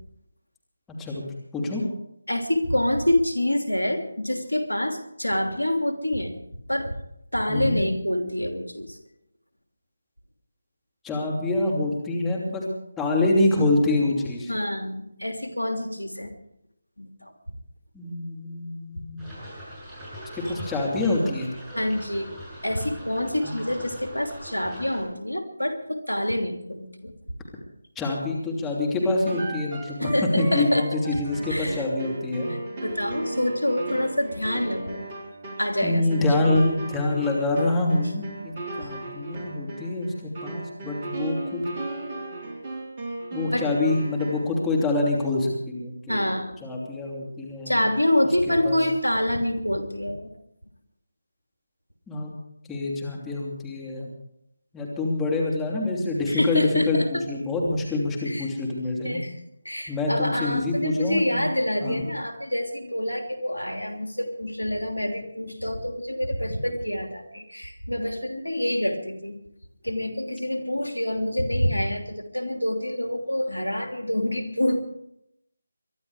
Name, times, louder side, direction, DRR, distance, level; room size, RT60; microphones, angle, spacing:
voice 1, 2.3-6.4 6.7-7.0 7.3-9.0 14.5-16.3 17.0-17.3 21.7-22.3 22.6-27.1 30.0-31.2 31.5-31.8 32.5-35.0 35.6-36.3 43.5-43.7 46.1-46.6 47.7-50.3 56.3-57.2 58.2-58.5 59.0-59.4 59.6-69.4 69.8-74.8, left 1 dB, 85° left, 5 dB, 3.0 m, -27 dB
voice 2, 7.5-7.8 11.0-12.7 13.0-14.5 17.9-19.2 20.5-21.5 23.4-23.5 27.9-32.5 35.8-41.6 43.3-46.2 46.6-47.8 48.6-48.8 52.1-52.3 52.7-54.1 54.7-59.2 59.9-61.4 61.8-62.0, left 2 dB, 5° left, -3 dB, 3.0 m, -26 dB
sound 1, 19.2-25.0, equal, 10° right, 7.9 m, -41 dB
sound 2, 29.3-44.6, right 2 dB, 30° right, 3.4 m, -36 dB
23.0 x 12.0 x 5.0 m, 0.76 s
figure-of-eight pair, 155°, 0 cm